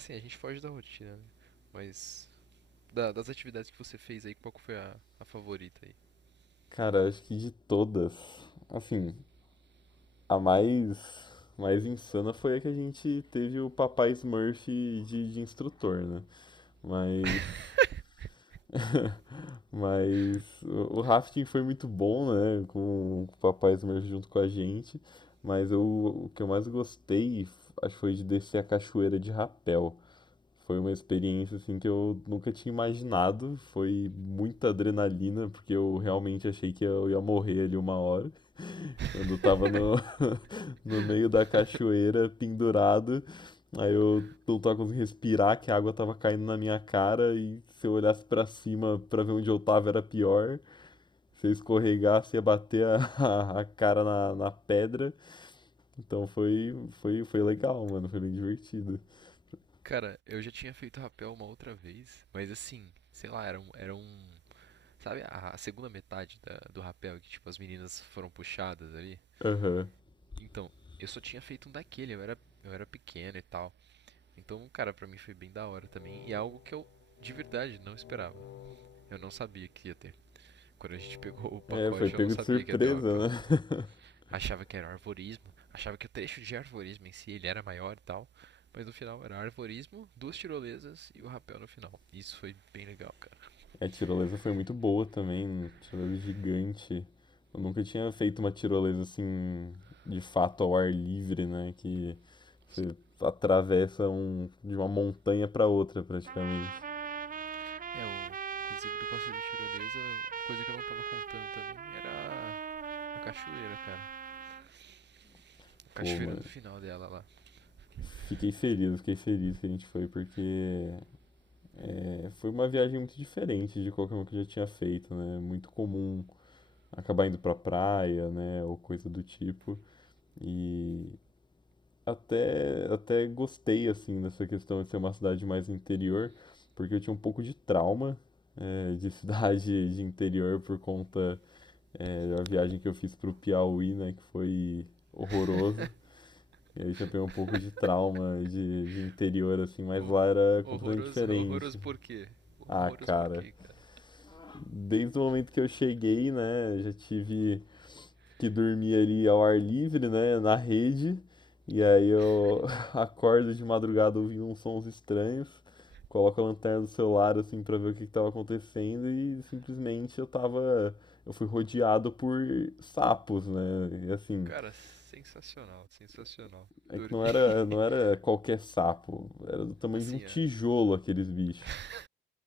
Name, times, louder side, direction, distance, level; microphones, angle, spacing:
voice 1, 0.0-2.4 2.9-5.9 17.2-18.3 20.1-20.4 21.0-21.1 39.0-39.9 40.9-41.1 41.5-41.6 44.1-44.3 59.8-69.5 70.4-70.7 71.0-72.4 72.6-74.2 74.5-76.8 77.2-78.8 79.1-83.2 84.3-94.6 95.6-96.5 99.8-100.2 102.7-102.8 107.5-108.4 108.6-112.6 113.2-114.1 114.4-118.5 120.3-120.4 121.8-122.0 142.2-142.3 145.2-145.9 146.9-147.7 148.8-149.2 149.9-150.2 150.6-153.1 153.4-153.5 158.2-158.5 162.2-162.5 165.9-166.0 174.5-176.7 177.0-178.1 179.9-180.4 181.6-182.1, right 9 dB, 60° right, 5.9 m, -41 dB
voice 2, 6.7-9.2 10.3-16.5 16.8-17.4 18.7-30.0 30.7-38.3 38.6-50.9 51.4-55.5 56.1-59.3 69.4-69.9 81.7-83.9 93.8-97.1 97.5-99.7 100.1-102.2 102.8-106.7 116.0-116.4 118.3-121.0 121.8-126.3 126.9-129.8 130.4-131.2 132.1-138.2 138.6-141.4 141.9-144.9 145.2-145.8 146.8-151.6 152.7-153.4 154.2-158.1 158.4-161.2 161.7-165.5 166.1-170.9 171.3-174.5 176.9-181.7, left 4 dB, 25° left, 2.0 m, -30 dB
sound 1, 75.7-80.0 80.9-82.7, left 11 dB, 75° left, 4.6 m, -52 dB
sound 2, 106.2-114.6, right 7 dB, 45° right, 2.0 m, -39 dB
cardioid pair, 90°, 20 cm